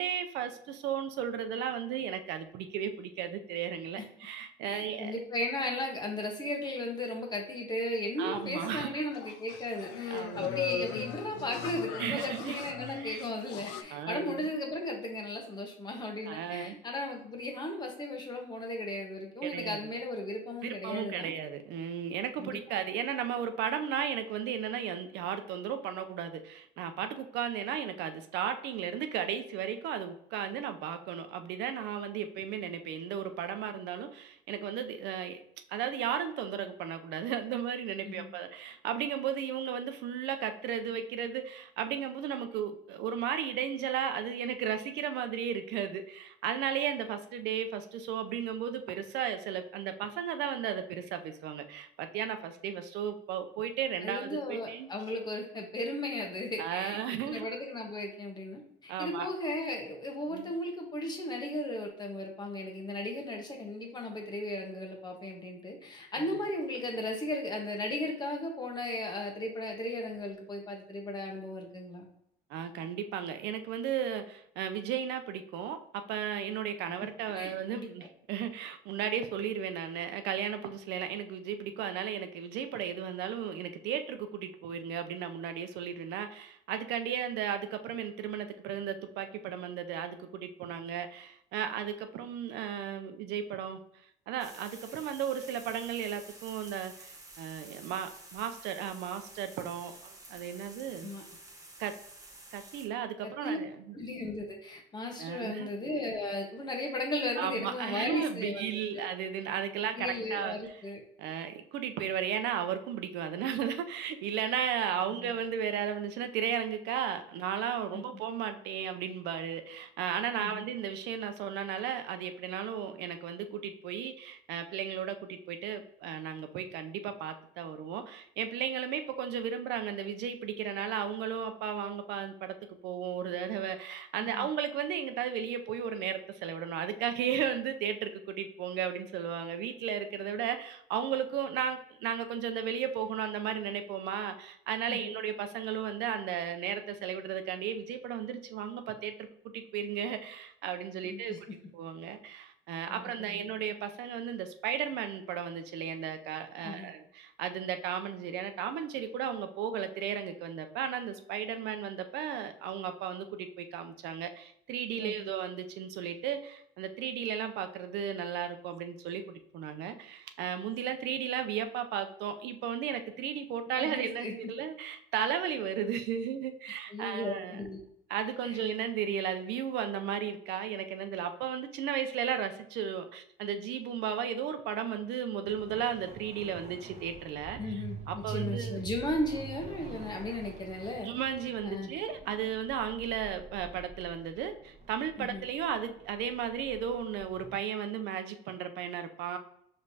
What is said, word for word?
First ஷோன்னு சொல்றதெல்லாம் வந்து எனக்கு அது பிடிக்கவே பிடிக்காது திரையரங்குல. அ எ கண்டிப்பா. ஏன்னா எல்லாம் அந்த ரசிகர்கள் வந்து ரொம்ப கத்திக்கிட்டு, என்ன ஆமா. பேசுனாங்கன்னே நமக்கு கேட்காது. ஆமா. அப்படி அப்படி என்னடா பார்க்குறது? இவ்ளோ கத்துனீங்கன்னா என்னடா கேட்கும் அதுல? படம் ஆ. முடிஞ்சதுக்கப்புறம் கத்துங்க நல்லா சந்தோஷமா அப்படின்னு. ஆ. ஆனா நமக்கு புரிய நானும் ஃபர்ஸ்ட் டைம் ஷோலாம் போனதே கிடையாது இதுவரைக்கும். எனக்கு அது கிடையாது. மேல ஒரு விருப்பமும் விருப்பமும் கிடையாது தான். கிடையாது. ம். எனக்கும் கண்டிப்பா. பிடிக்காது. ஏன்னா நம்ம ஒரு படம்னா எனக்கு வந்து என்னன்னா, எந் யார் தொந்தரவும் பண்ணக்கூடாது. நான் பாட்டுக்கு உட்கார்ந்தேன்னா, எனக்கு அது ஸ்டார்ட்டிங்ல இருந்து கடைசி வரைக்கும் அது உட்கார்ந்து நான் பார்க்கணும். அப்படிதான் நான் வந்து எப்பயுமே நினைப்பேன். எந்த ஒரு படமா இருந்தாலும் எனக்கு வந்து அ அதாவது யாரும் தொந்தரவு பண்ணக்கூடாது. அந்த மாரி நினைப்பேன் ம்ஹ்ம். அப்ப. அப்படிங்கும்போது இவங்க வந்து ஃபுல்லா கத்துறது, வைக்கிறது அப்படிங்கும்போது நமக்கு ஒரு மாரி இடைஞ்சலா அது எனக்கு ரசிக்கிற மாதிரியே இருக்காது. அதனாலேயே அந்த ஃபர்ஸ்ட் டே, ஃபர்ஸ்ட் ஷோ அப்படிங்கும்போது பெருசா சில அந்த பசங்க தான் வந்து அத பெருசா பேசுவாங்க. "பாத்தியா நான் ஃபர்ஸ்ட் டே ஃபர்ஸ்ட் ஷோ போ போயிட்டேன், அது வந்து 2வது அவ போயிட்டேன்." அவங்களுக்கு ஒரு பெருமை அது. இத்தன ஆ. படத்துக்கு நான் போயிருக்கேன் அப்படின்னு. இது ஆமா. போக ம். ஒவ்வொருத்தவங்களுக்கு பிடிச்ச நடிகர் ஒருத்தவங்க இருப்பாங்க. எனக்கு இந்த நடிகர் நடிச்சா கண்டிப்பா நான் போய் திரையரங்குகள்ல பார்ப்பேன் அப்படின்ட்டு. அந்த மாரி கண்டிப்பா. உங்களுக்கு அந்த ரசிகர் அந்த நடிகருக்காக போன அ திரைப்பட திரையரங்குகளுக்கு போய் பார்த்த திரைப்பட அனுபவம் இருக்குங்களா? ஆ கண்டிப்பாங்க. எனக்கு வந்து அ விஜய்னா பிடிக்கும். அப்ப என்னுடைய கணவர்ட்ட வந்து கண்டிப்பா. முன்னாடியே சொல்லிருவேன் நானு. கல்யாண புதுசுலலாம் எனக்கு விஜய் பிடிக்கும். அதனால எனக்கு விஜய் படம் எது வந்தாலும் எனக்கு தியேட்டருக்கு கூட்டிட்டு போயிருங்க அப்படின்னு நான் முன்னாடியே சொல்லிருவேனா, அதுக்காண்டியே அந்த அதுக்கப்புறம் என் திருமணத்துக்கு பிறகு இந்த துப்பாக்கி படம் வந்தது. அதுக்கு கூட்டிட்டு போனாங்க. அ அதுக்கப்புறம் அ விஜய் படம் அதான் அதுக்கப்புறம் வந்த ஒரு சில படங்கள் எல்லாத்துக்கும் இந்த அ மா மாஸ்டர் அ மாஸ்டர் படம். அது என்னது? ஆமா. கத் கத்தி இல்ல. அதுக்கப்புறம் கத்தில நானு முன்னாடி வந்தது. மாஸ்டர் அ வந்தது. அதுக்கப்புறம் நெறைய படங்கள் வந்தது. ஆமா. எனக்கும் வாரிசு பிகில் வந்தது. அது இதுன்னு அதுக்கெல்லாம் பிகில், கரெக்ட்டா வாரிசு. அ கூட்டிட்டு போயிருவாரு. ஏன்னா, அவருக்கும் பிடிக்கும். அதனால தான். இல்லன்னா அவங்க ம். வந்து வேற யாராவது வந்துச்சுன்னா, "திரையரங்குக்கா? நான்லாம் ரொம்ப ம்ஹ்ம். போமாட்டேன்" அப்படிம்பாரு. அ ஆனா நான் ம்ஹ்ம். வந்து இந்த விஷயம் நான் சொன்னனால, அது எப்படினாலும் எனக்கு வந்து கூட்டிட்டு போயி, அ பிள்ளைங்களோட கூட்டிட்டு போயிட்டு, அ நாங்க போய் கண்டிப்பா பார்த்துட்டு தான் வருவோம். என் பிள்ளைங்களுமே இப்ப கொஞ்சம் விரும்புறாங்க. இந்த விஜய் பிடிக்கிறனால, அவங்களும் "அப்பா வாங்கப்பா படத்துக்கு போவோம் ஒரு தடவ." அந்த ம்ஹ்ம். அவங்களுக்கு வந்து எங்கிட்டாவது வெளிய போய் ஒரு நேரத்த செலவிடணும். அதுக்காகவே வந்து தியேட்டருக்கு கூட்டிட்டு போங்க அப்படின்னு சொல்லுவாங்க. வீட்ல இருக்கிறத விட, அவங்களுக்கும் நான் நாங்க கொஞ்சம் இந்த வெளிய போகணும் அந்த மாரி நினைப்போமா, அதனால ம்ஹ்ம். என்னுடைய பசங்களும் வந்து அந்த நேரத்த செலவிடுறதுக்காண்டியே, "விஜய் படம் வந்துருச்சு வாங்கப்பா தியேட்டருக்கு கூட்டிட்டு போயிருங்க" அப்படின்னு சொல்லிட்டு கூட்டிட்டு போவாங்க. அ அப்புறம் கண்டிப்பா, இந்த கண்டிப்பா. என்னுடைய பசங்க வந்து இந்த ஸ்பைடர் மேன் படம் வந்துச்சு இல்லையா? இந்த க அ ஆமா. அது இந்த டாம் அண்ட் ஜெர்ரி. ஆனா டாம் அண்ட் ஜெர்ரி கூட அவங்க போகல திரையரங்குக்கு வந்தப்ப. ஆனா இந்த ஸ்பைடர் மேன் வந்தப்ப, அவங்க அப்பா வந்து கூட்டிட்டு போய் காமிச்சாங்க. த்ரீ டில ஓஹோ! ஏதோ வந்துச்சுன்னு சொல்லிட்டு, அந்த த்ரீ டிலலாம் பார்க்கறது நல்லாருக்கும் அப்படின்னு சொல்லி கூட்டிட்டு போனாங்க. அ முந்திலாம் த்ரீ டிலாம் வியப்பா பார்த்தோம். இப்ப வந்து எனக்கு த்ரீ டி போட்டாலே அது என்னன்னு தெரியல, தலைவலி வருது. ஆ ஐய்யய்யோ! ம். அது கொஞ்சம் என்னன்னு தெரியல. அது வியூ அந்த மாரி இருக்கா? எனக்கு என்னன்னு தெரியல. அப்ப வந்து சின்ன வயசுலலாம் ரசிச்சுருவோம். அந்த ஜி பூம்பாவா ஏதோ ஒரு படம் வந்து முதல் முதலா அந்த த்ரீ டில வந்துச்சு தியேட்டர்ல. ம்ஹ்ம். அப்ப நிச்சயமா, வந்து நிச்சயமா. ஜுமான்ஜியா இல்ல நான் அப்படின்னு நெனைக்கிறேன்ல. ஜுமான்ஜி ஆ. வந்துச்சு. அது வந்து ஆங்கில ப படத்துல வந்தது. தமிழ் ம்ஹ்ம். படத்துலயும் அது அதே மாதிரி ஏதோ ஒண்ணு ஒரு பையன் வந்து மேஜிக் பண்ற பையனா இருப்பான்.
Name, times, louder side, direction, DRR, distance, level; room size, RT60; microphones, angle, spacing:
voice 1, 0.0-5.1 8.2-9.1 10.1-10.5 12.0-12.6 12.9-13.2 13.9-14.4 16.3-16.7 19.4-19.8 20.6-35.4 35.7-54.9 56.6-57.5 58.9-59.3 60.3-60.5 72.5-93.8 94.3-101.1 101.8-101.9 102.5-104.0 105.2-105.7 107.4-110.6 111.2-132.5 132.8-149.3 149.5-151.3 151.7-177.6 178.1-188.8 191.0-199.4, right 9 dB, 85° right, 8 dB, 0.5 m, -35 dB
voice 2, 4.6-21.3 22.4-22.6 38.0-38.3 54.0-72.1 77.3-77.9 101.0-101.2 103.2-103.6 103.9-109.1 110.0-111.0 115.1-115.3 117.9-118.0 120.4-120.6 134.2-134.5 144.9-145.1 151.0-151.5 152.9-153.5 156.6-156.9 165.0-165.3 173.8-174.3 176.9-177.8 178.4-178.6 187.6-191.1 191.6-191.9 195.2-195.4, left 1 dB, 25° left, 2 dB, 1.1 m, -36 dB
sound 1, 8.3-13.8, left 9 dB, 85° left, 0.4 m, -38 dB
sound 2, 94.4-102.9, right 2 dB, 20° right, 1.0 m, -51 dB
sound 3, 185.5-197.5, right 5 dB, 40° right, 0.7 m, -46 dB
5.0 x 3.3 x 2.7 m, 0.72 s
cardioid pair, 110°, 17 cm